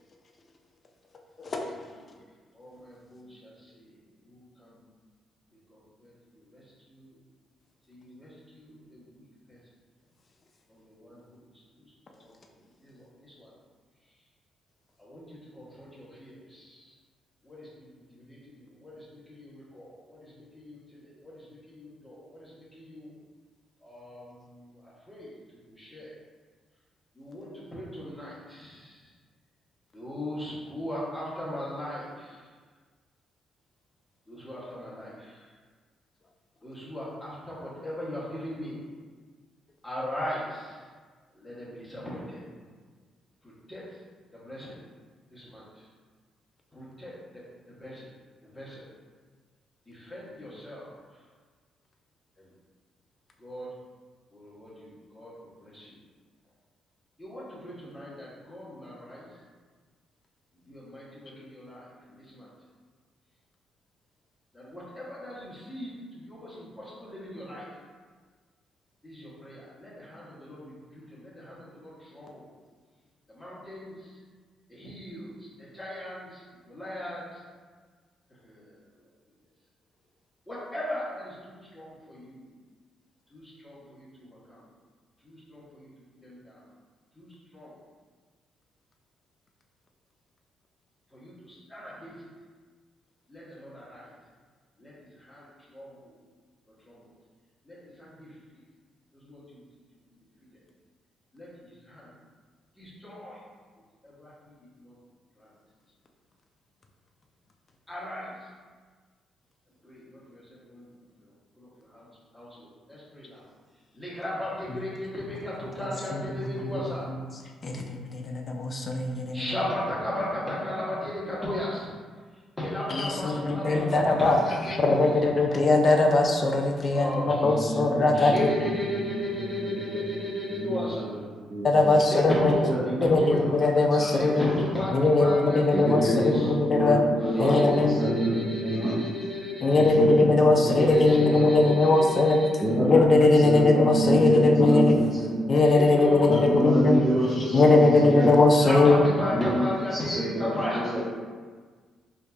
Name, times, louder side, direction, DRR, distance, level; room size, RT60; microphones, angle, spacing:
voice 1, 2.5-3.9 4.3-4.7 6.0-6.1 6.5-6.6 6.9-7.1 7.9-9.0 9.5-9.6 10.7-11.2 12.1-12.3 12.8-13.0 13.4-13.5 15.0-16.9 17.4-20.8 21.2-23.1 23.8-24.3 24.6-24.7 25.1-26.1 27.2-29.0 29.9-32.4 34.3-35.4 36.6-38.8 39.8-40.8 41.3-42.4 43.7-43.8 44.3-44.8 45.3-45.6 46.7-47.1 47.8-48.1 48.5-48.9 49.9-50.9 53.4-53.7 54.3-55.3 55.6-55.9 57.2-59.3 60.7-62.5 64.5-67.7 69.0-72.5 73.3-74.0 74.7-76.4 76.7-77.4 78.4-78.6 80.5-82.4 83.3-84.6 85.2-85.9 86.2-86.6 87.2-87.7 91.1-92.3 93.3-94.1 94.8-94.9 95.3-96.1 96.8-97.0 97.7-98.3 99.2-99.6 101.3-102.1 102.8-103.4 104.0-104.3 104.8-104.9 105.4-105.5 107.9-108.3 109.8-110.9 111.6-112.0 112.3-113.4 113.9-117.1 119.3-121.9 122.6-125.1 126.9-127.8 128.1-131.1 132.0-133.5 134.1-136.5 137.3-140.0 140.8-142.7 145.7-147.9 148.6-150.8, left 1 dB, 5° left, -9 dB, 1.1 m, -36 dB
voice 2, 116.1-116.7 117.1-117.2 117.6-119.5 122.9-124.4 124.7-128.5 131.6-132.5 133.1-134.5 134.9-136.0 136.4-137.0 137.4-138.0 139.6-142.4 142.9-144.9 145.5-147.0 147.5-149.0, left 2 dB, 35° left, 1 dB, 0.4 m, -21 dB
voice 3, 127.4-131.9 132.7-132.8 133.4-133.5 133.9-134.5 135.7-139.0 139.7-140.3 140.6-141.7 142.6-143.0 143.3-145.5 146.3-148.3 149.3-149.6 149.9-151.0, right 1 dB, 15° right, -8 dB, 0.6 m, -28 dB
4.5 x 2.6 x 2.3 m, 1.5 s
cardioid pair, 110°, 0 cm